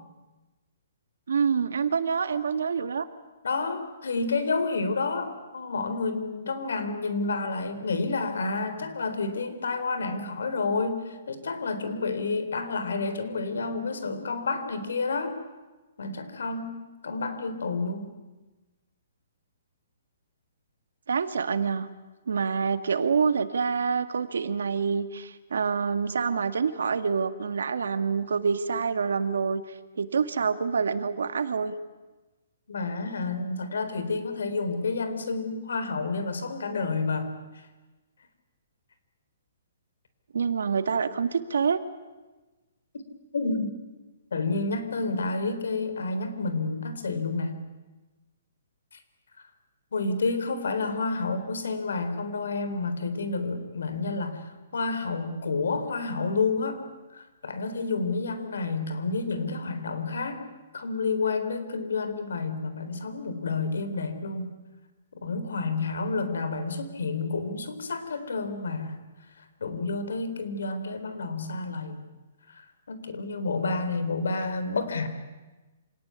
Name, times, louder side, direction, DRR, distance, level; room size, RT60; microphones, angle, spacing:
voice 1, 1.3-3.1 21.1-21.9 22.3-29.6 30.0-31.7 40.3-41.8, right 5 dB, 85° right, 11 dB, 1.9 m, -26 dB
voice 2, 3.4-15.4 16.0-16.8 17.0-18.1 32.7-37.3 43.3-43.7 44.3-47.6 49.9-54.4 54.7-56.8 57.1-60.5 60.7-64.5 65.1-69.0 69.6-72.0 72.9-75.1, left 3 dB, 90° left, 10 dB, 3.9 m, -29 dB
27.0 x 18.5 x 9.7 m, 1.2 s
hypercardioid pair, 180°, 0 cm